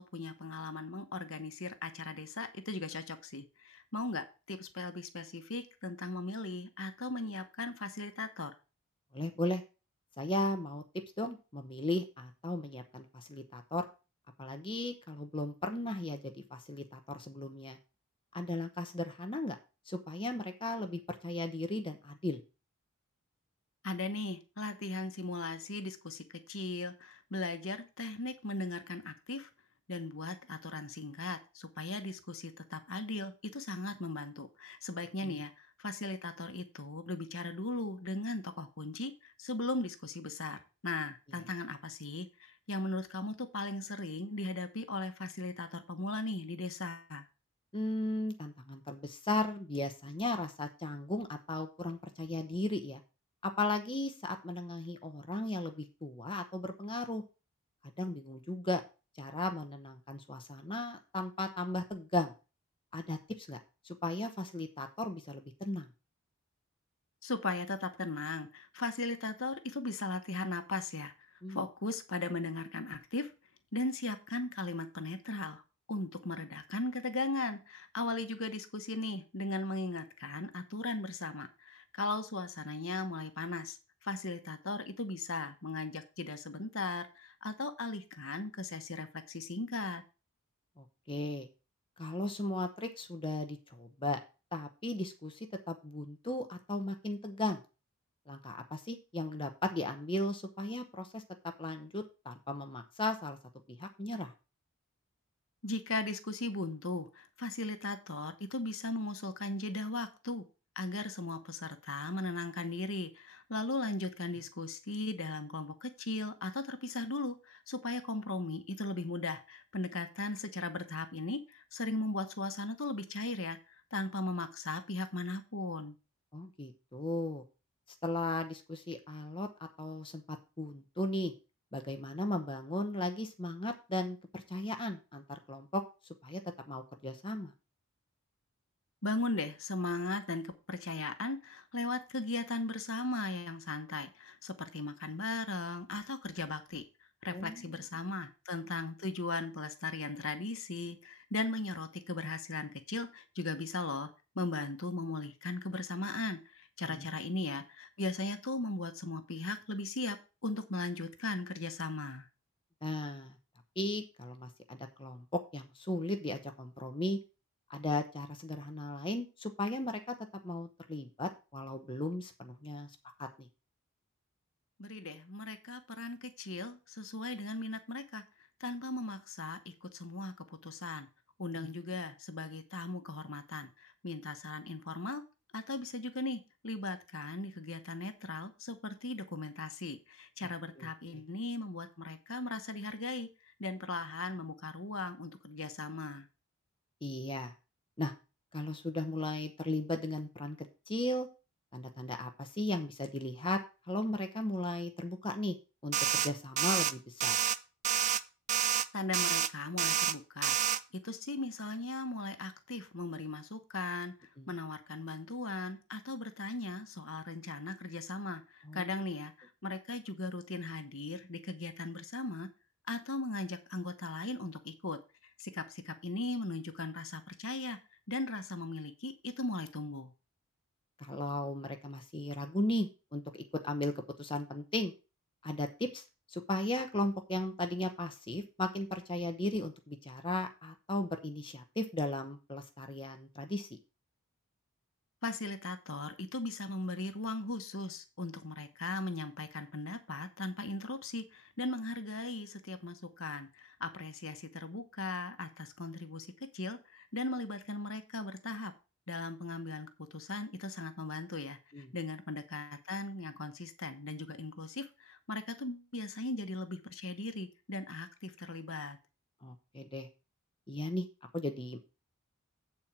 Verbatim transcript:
punya pengalaman mengorganisir acara desa itu juga cocok sih. Mau nggak tips lebih spesifik tentang memilih atau menyiapkan fasilitator? Boleh, boleh. Saya mau tips dong memilih atau menyiapkan fasilitator. Apalagi kalau belum pernah ya jadi fasilitator sebelumnya. Ada langkah sederhana nggak supaya mereka lebih percaya diri dan adil? Ada nih, latihan simulasi diskusi kecil, belajar teknik mendengarkan aktif, dan buat aturan singkat supaya diskusi tetap adil. Itu sangat membantu. Sebaiknya nih ya, fasilitator itu berbicara dulu dengan tokoh kunci sebelum diskusi besar. Nah, Iya. tantangan apa sih yang menurut kamu tuh paling sering dihadapi oleh fasilitator pemula nih di desa? Hmm, tantangan terbesar biasanya rasa canggung atau kurang percaya diri ya. Apalagi saat menengahi orang yang lebih tua atau berpengaruh. Kadang bingung juga cara menenangkan suasana tanpa tambah tegang. Ada tips nggak supaya fasilitator bisa lebih tenang? Supaya tetap tenang, fasilitator itu bisa latihan napas ya. Hmm, Fokus pada mendengarkan aktif dan siapkan kalimat penetral untuk meredakan ketegangan. Awali juga diskusi nih dengan mengingatkan aturan bersama. Kalau suasananya mulai panas, fasilitator itu bisa mengajak jeda sebentar atau alihkan ke sesi refleksi singkat. oke. Kalau semua trik sudah dicoba, tapi diskusi tetap buntu atau makin tegang. Langkah apa sih yang dapat diambil supaya proses tetap lanjut tanpa memaksa salah satu pihak menyerah? Jika diskusi buntu, fasilitator itu bisa mengusulkan jeda waktu agar semua peserta menenangkan diri, lalu lanjutkan diskusi dalam kelompok kecil atau terpisah dulu supaya kompromi itu lebih mudah. Pendekatan secara bertahap ini sering membuat suasana tuh lebih cair ya, tanpa memaksa pihak manapun. Oh gitu. Setelah diskusi alot atau sempat buntu nih, bagaimana membangun lagi semangat dan kepercayaan antar kelompok supaya tetap mau kerjasama? Bangun deh semangat dan kepercayaan lewat kegiatan bersama yang santai, seperti makan bareng atau kerja bakti. Refleksi Oh, bersama tentang tujuan pelestarian tradisi dan menyoroti keberhasilan kecil juga bisa loh membantu memulihkan kebersamaan. Cara-cara baik. ini ya biasanya tuh membuat semua pihak lebih siap untuk melanjutkan kerjasama. Nah, tapi kalau masih ada kelompok yang sulit diajak kompromi, ada cara sederhana lain supaya mereka tetap mau terlibat walau belum sepenuhnya sepakat nih. Beri deh mereka peran kecil sesuai dengan minat mereka tanpa memaksa ikut semua keputusan. Undang juga sebagai tamu kehormatan, minta saran informal, atau bisa juga nih libatkan di kegiatan netral seperti dokumentasi. Cara Oke, bertahap oke. ini membuat mereka merasa dihargai dan perlahan membuka ruang untuk kerjasama. Iya. Nah, kalau sudah mulai terlibat dengan peran kecil, tanda-tanda apa sih yang bisa dilihat kalau mereka mulai terbuka nih untuk kerjasama lebih besar? Tanda mereka mulai terbuka. Itu sih misalnya mulai aktif memberi masukan, Mm-mm. menawarkan bantuan, atau bertanya soal rencana kerjasama. Oh, Kadang nih ya, gitu. mereka juga rutin hadir di kegiatan bersama atau mengajak anggota lain untuk ikut. Sikap-sikap ini menunjukkan rasa percaya dan rasa memiliki itu mulai tumbuh. Kalau mereka masih ragu nih untuk ikut ambil keputusan penting, ada tips supaya kelompok yang tadinya pasif makin percaya diri untuk bicara atau berinisiatif dalam pelestarian tradisi. Fasilitator itu bisa memberi ruang khusus untuk mereka menyampaikan pendapat tanpa interupsi dan menghargai setiap masukan, apresiasi terbuka atas kontribusi kecil, dan melibatkan mereka bertahap dalam pengambilan keputusan itu sangat membantu ya. Hmm. Dengan pendekatan yang konsisten dan juga inklusif, mereka tuh biasanya jadi lebih percaya diri dan aktif terlibat. Oke deh. Iya nih, aku jadi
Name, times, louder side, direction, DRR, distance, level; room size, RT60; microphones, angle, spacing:
voice 1, 0.0-8.5 23.8-29.5 29.9-47.2 67.2-71.1 71.5-73.3 73.7-75.6 75.9-90.0 105.6-110.4 110.8-126.0 139.0-146.9 147.2-154.1 154.3-160.2 160.4-162.3 174.8-178.2 178.6-180.3 180.6-181.1 181.4-185.2 185.5-193.3 193.6-196.3 208.9-210.8 211.0-222.5 222.9-225.0 225.4-227.8 228.1-230.1 245.2-256.3 256.5-258.7 259.1-269.0, left 2 dB, 65° left, 9 dB, 1.1 m, -38 dB
voice 2, 9.1-9.6 10.2-10.8 11.2-13.9 14.4-17.8 18.3-19.6 19.9-22.4 35.2-35.4 47.7-53.0 53.4-57.2 57.8-58.8 59.2-62.3 62.9-63.6 63.8-65.9 71.4-71.6 90.8-91.5 92.0-94.2 94.5-97.6 98.3-103.4 103.8-104.3 126.3-127.4 128.0-131.3 131.7-135.8 136.2-136.4 136.7-137.5 147.3-147.8 156.9-157.0 162.8-163.4 163.8-167.2 167.7-172.9 173.2-173.5 190.8-191.2 197.0-197.5 198.0-198.1 198.5-201.3 201.7-203.6 203.9-205.6 205.8-207.4 214.4-214.5 218.6-219.0 231.0-233.2 233.6-234.9 235.4-243.8 261.7-261.9 269.4-270.1 270.7-271.1 271.3-271.8, left 2 dB, 25° left, 7 dB, 0.8 m, -36 dB
sound 1, 205.9-206.3 206.6-206.9 207.2-207.6 207.8-208.2 208.5-208.9 209.1-209.5 209.8-210.1 210.4-210.8, right 10 dB, 35° right, 0.4 m, -29 dB
8.4 x 4.5 x 7.3 m, 0.32 s
head